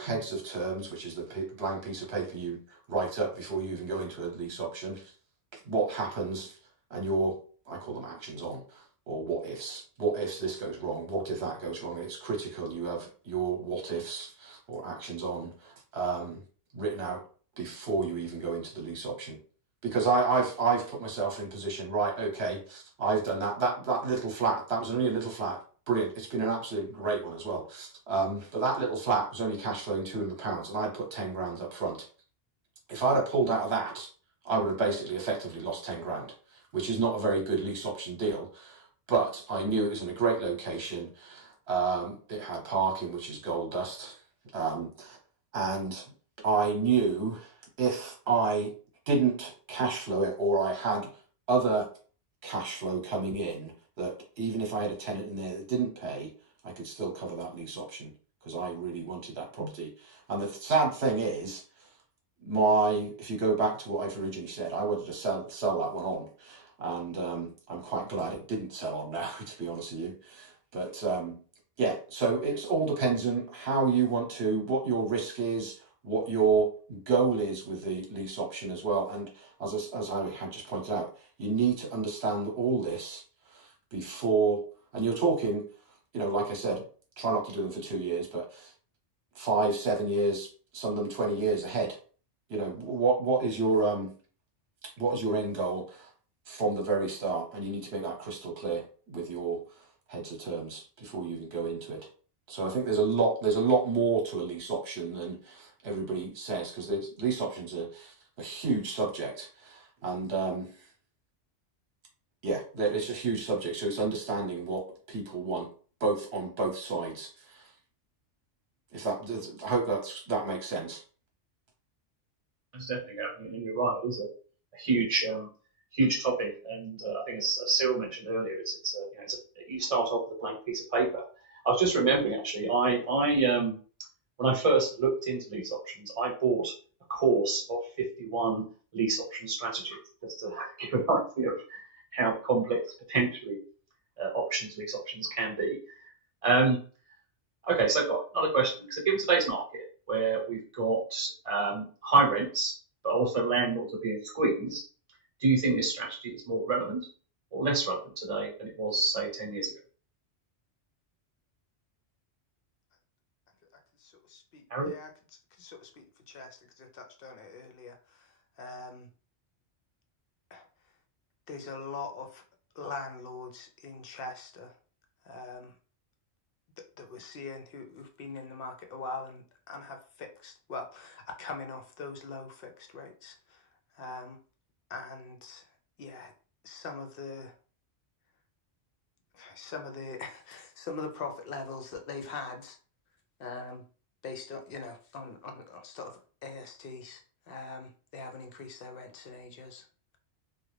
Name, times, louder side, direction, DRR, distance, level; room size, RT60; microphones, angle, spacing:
voice 1, 0.0-2.6 2.9-5.0 5.7-6.5 6.9-7.4 7.7-8.8 9.1-16.4 16.7-17.2 17.6-19.4 19.8-25.6 25.9-32.0 32.9-34.1 34.4-36.3 36.7-44.2 44.5-45.2 45.5-46.0 46.4-47.5 47.8-48.7 49.1-51.1 51.5-51.9 52.4-56.3 56.6-58.1 58.5-61.6 62.4-71.4 71.8-75.8 76.0-81.1 81.4-83.2 83.5-84.6 84.9-85.6 86.1-86.8 87.2-88.7 89.4-92.0 92.5-94.1 95.0-96.1 96.5-99.6 100.1-102.1 102.5-110.7 112.4-115.7 116.0-117.7 118.9-121.0, right 4 dB, 65° right, 1 dB, 1.0 m, -30 dB
voice 2, 122.7-124.3 124.7-125.5 125.9-131.3 131.6-133.8 134.4-136.7 137.1-138.7 138.9-141.8 142.1-142.8 143.1-143.6 144.2-146.1 146.4-146.8 147.6-152.7 153.0-154.8 155.4-157.1 157.5-159.7 164.7-164.9, right 4 dB, 35° right, -1 dB, 0.8 m, -28 dB
voice 3, 164.0-169.1 170.5-170.7 171.5-172.4 172.7-174.8 175.2-175.8 176.8-183.7 183.9-184.4 184.9-185.7 186.0-186.3 186.6-187.5 189.3-192.8 193.4-193.9 194.2-199.9, left 4 dB, 60° left, 5 dB, 0.7 m, -42 dB
2.4 x 2.2 x 3.1 m, 0.40 s
omnidirectional pair, 1.2 m